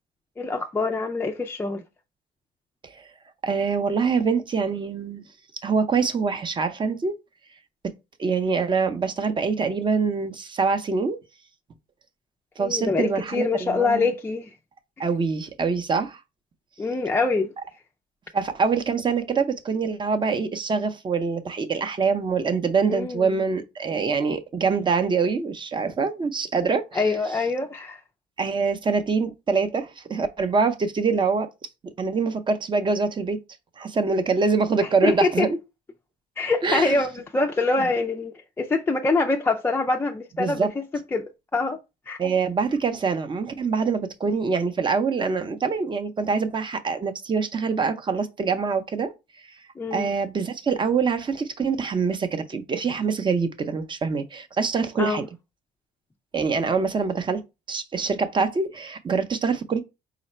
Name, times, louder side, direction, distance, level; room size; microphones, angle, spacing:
voice 1, 0.4-1.8 12.6-14.5 15.0-15.1 16.8-17.5 22.8-23.3 23.9-24.0 26.9-28.0 34.8-35.5 36.4-40.8 41.1-41.8 42.1-42.2 49.8-50.1 55.0-55.2, left 3 dB, 15° left, 0.3 m, -25 dB
voice 2, 3.4-5.2 5.6-7.2 8.2-11.2 12.6-14.1 15.0-16.2 18.3-27.0 28.4-31.5 32.0-33.4 33.8-35.6 36.6-37.0 37.8-37.9 40.4-40.7 42.2-49.1 49.9-55.2 56.3-57.4 57.7-59.8, right 5 dB, 30° right, 0.6 m, -24 dB
4.9 x 2.1 x 4.2 m
cardioid pair, 110°, 17 cm